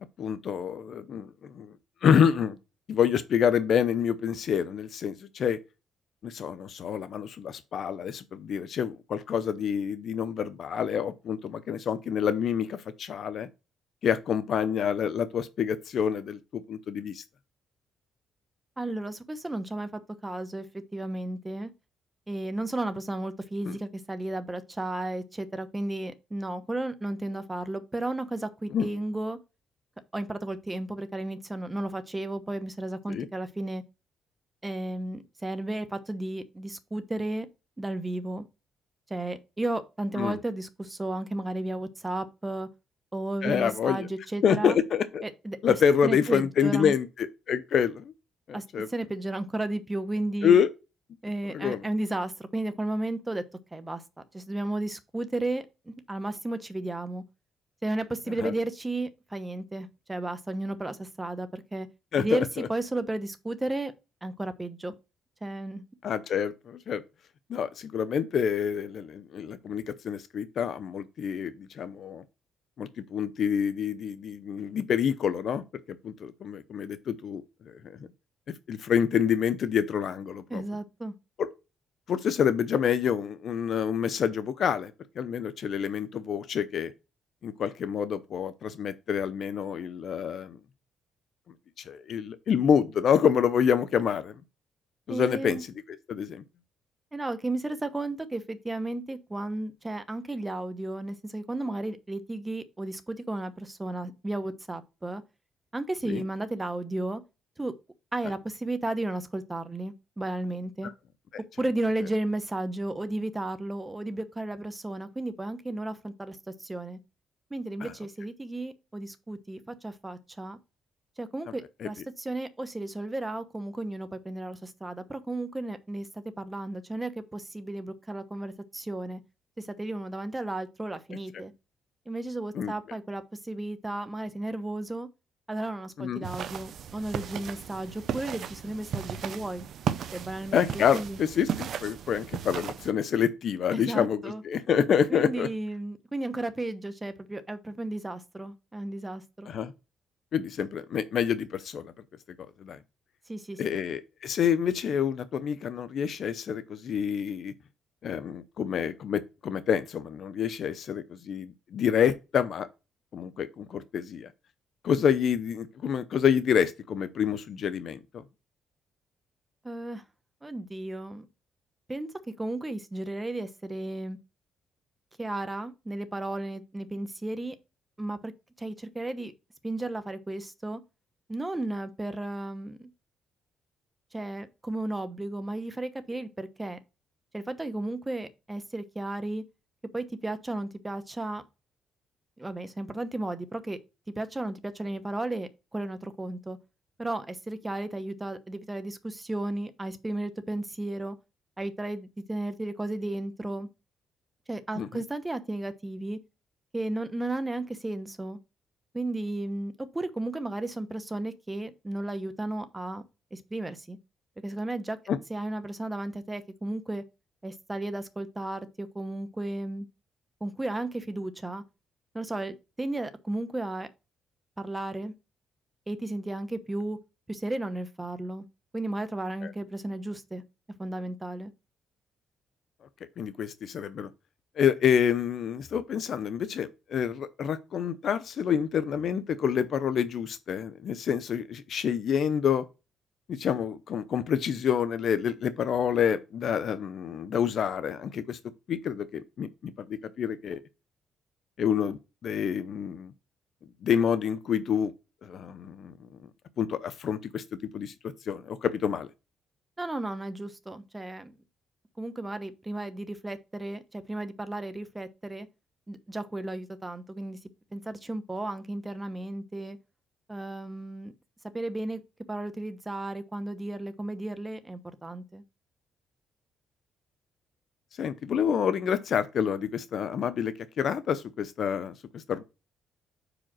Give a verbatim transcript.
Appunto, mhmm, ti voglio spiegare bene il mio pensiero, nel senso c'è ne so, non so, la mano sulla spalla, adesso per dire, c'è un qualcosa di di non verbale o appunto, ma che ne so, anche nella mimica facciale che accompagna l la tua spiegazione del tuo punto di vista? Allora, su questo non ci ho mai fatto caso effettivamente, e non sono una persona molto Mh, fisica che sta lì ad abbracciare, eccetera, quindi no, quello non tendo a farlo. Però una cosa a cui mh, tengo, che ho imparato col tempo perché all'inizio no non lo facevo, poi mi son resa conto sì, che alla fine, ehm, serve, è il fatto di discutere dal vivo. Cioè, io tante mh, volte ho discusso anche magari via WhatsApp o via eh, a voglia. messaggi, eccetera, ed ed La la terra situazione dei peggiora. fraintendimenti, è quello. La Eh, situazione certo. peggiora ancora di più, quindi, Eh, ehm, è è come? un disastro. Quindi da quel momento ho detto: "Okay, basta, cioè se dobbiamo discutere, mhmm, al massimo ci vediamo. Se non è possibile Ah-ah. vederci, fa niente, cioè basta, ognuno per la sua strada", perché vedersi poi solo per discutere è ancora peggio. Cioè, mhmm, Ah certo, cer no, sicuramente le le la comunicazione scritta ha molti diciamo, molti punti di di di mhmm, di pericolo, no, perché appunto come come hai detto tu, ehm, il il fraintendimento è dietro l'angolo proprio. esatto. For forse sarebbe già meglio un un un messaggio vocale, perché almeno c'è l'elemento voce che in qualche modo può trasmettere almeno il come dice, il il mood, no, come lo vogliamo chiamare. Cosa ne Ehm pensi di questo ad esempio? Eh no, che mi son resa conto che effettivamente quan cioè anche gli audio, nel senso che quando magari litighi o discuti con una persona via WhatsApp, anche se vi Sì? mandate l'audio, tu hai Eh, la possibilità di non ascoltarli, banalmente, eh, beh oppure di certo, non cer leggere il messaggio o di evitarlo o di bloccare la persona, quindi puoi anche non affrontare la situazione. Mentre ah invece se okay, litighi o discuti faccia a faccia, cioè vabbè comunque è la ve situazione o si risolverà o comunque ognuno poi prenderà la sua strada, però comunque ne ne state parlando, cioè non è che è possibile bloccare la conversazione. Se state lì uno davanti all'altro la eh cer finite. Invece su mh, WhatsApp hai quella possibilità, magari sei nervoso, allora non ascolti mh. l'audio o non leggi il messaggio, oppure leggi solo i messaggi che vuoi, cioè È banalmente chiaro, quindi sì, sì, sì, puoi puoi anche fare l'opzione selettiva, diciamo così. esatto. Quindi mhmm, quindi è ancora peggio, cioè è proprio è proprio un disastro, è un disastro. Ah-ah. Quindi sempre me meglio di persona per queste cose dai. Sì, sì, sì. E e se invece una tua amica non riesce a essere così, ehm, come come come te insomma, non riesce a essere così diretta, ma comunque con cortesia, cosa gli di come cosa gli diresti come primo suggerimento? Uhm, oddio, penso che comunque gli suggerirei di essere chiara nelle parole, ne nei pensieri, ma perc cioè cercherei di spingerla a fare questo, non per mhmm, cioè come un obbligo, ma gli farei capire il perché. Cioè il fatto che comunque essere chiari, che poi ti piaccia o non ti piaccia, vabbè, sono importanti i modi, però che ti piacciono o non ti piacciono le mie parole, quello è un altro conto. Però essere chiari t'aiuta ad evitare discussioni, a esprimere il tuo pensiero, a evitare di tenerti le cose dentro. Cioè ha Mh-mh. così tanti lati negativi che non non ha neanche senso. Quindi mhmm, oppure comunque magari son persone che non l'aiutano a esprimersi, perché secondo me già che Mh. se hai una persona davanti a te che comunque, ehm, sta lì ad ascoltarti o comunque, mhmm, con cui hai anche fiducia, non lo so, ehm, tendi a comunque a parlare e ti senti anche più più sereno nel farlo. Quindi magari trovare Eh. anche le persone giuste è fondamentale. Okay, quindi questi sarebbero e ehm, stavo pensando invece, ehm, r raccontarselo internamente con le parole giuste, nel senso, sc scegliendo diciamo con con precisione le le le parole da mhmm, da usare. Anche questo qui credo che mi mi par di capire che è uno dei mhmm, dei modi in cui tu, uhm, appunto affronti questo tipo di situazione. Ho capito male? No, no, no, no, è giusto. Cioè, comunque magari prima di riflettere, cioè prima di parlare e riflettere, g già quello aiuta tanto. Quindi sì, pensarci un po' anche internamente, uhm, sapere bene che parole utilizzare, quando dirle, come dirle è importante. Senti, volevo ringraziarti allora di questa amabile chiacchierata su questa su questa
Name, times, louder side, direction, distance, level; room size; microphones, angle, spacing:
voice 1, 0.2-1.7 2.0-2.6 2.9-5.6 6.2-13.5 14.0-17.2 23.7-23.8 28.7-28.9 33.1-33.3 40.2-40.4 43.4-44.1 44.4-45.2 45.6-48.1 48.5-48.9 50.4-50.7 51.5-51.8 58.4-58.5 62.1-62.7 66.0-67.0 67.5-72.2 72.8-75.6 76.0-78.0 78.7-80.6 82.1-86.9 87.4-90.6 91.9-94.4 95.1-95.6 96.1-96.4 106.1-106.2 117.8-117.9 121.8-121.9 132.5-132.7 136.0-136.3 140.5-145.5 149.5-149.7 150.3-151.9 152.6-152.8 153.6-157.5 158.0-162.7 163.1-164.3 164.8-168.2 204.8-204.9 215.1-215.2 229.4-229.5 233.2-234.1 234.6-242.6 243.3-248.4 248.7-250.6 251.6-253.1 253.8-254.9 255.2-255.9 256.6-257.9 258.3-259.1 278.0-282.4, left 8 dB, 60° left, 0.6 m, -27 dB
voice 2, 18.8-19.9 20.2-21.7 22.3-29.4 30.1-33.8 34.6-37.5 37.8-38.4 39.1-42.7 43.1-44.8 45.2-45.8 46.0-47.0 48.5-50.6 51.2-53.4 53.7-54.0 54.3-57.2 57.8-61.9 62.2-63.9 64.2-64.9 65.4-65.8 80.5-81.1 95.1-95.6 97.1-105.2 105.7-107.2 107.6-107.7 108.1-110.9 111.6-117.0 117.5-120.6 121.2-129.2 129.6-131.5 132.1-135.1 135.5-139.6 140.1-141.2 143.7-144.4 145.1-149.5 153.3-153.8 169.6-170.0 170.4-171.3 171.9-172.1 172.4-174.2 175.2-177.6 178.0-178.3 178.6-179.3 179.6-180.8 181.3-182.9 184.1-186.8 187.3-189.4 189.9-191.4 192.4-193.8 194.2-196.6 197.0-201.2 201.6-203.7 204.5-206.2 206.7-208.4 208.9-213.0 213.3-214.0 214.4-215.0 215.3-217.0 217.4-219.9 220.4-221.6 222.1-223.9 224.6-225.1 225.9-227.0 227.3-228.4 228.7-230.4 230.8-231.5 259.8-261.3 262.0-265.5 265.9-267.4 267.7-269.8 270.3-271.1 271.5-272.0 272.3-275.4, right 2 dB, 15° right, 0.9 m, -34 dB
sound 1, 136.2-142.9, right 8 dB, 65° right, 0.5 m, -35 dB
5.0 x 4.9 x 6.0 m
cardioid pair, 90°, 0 cm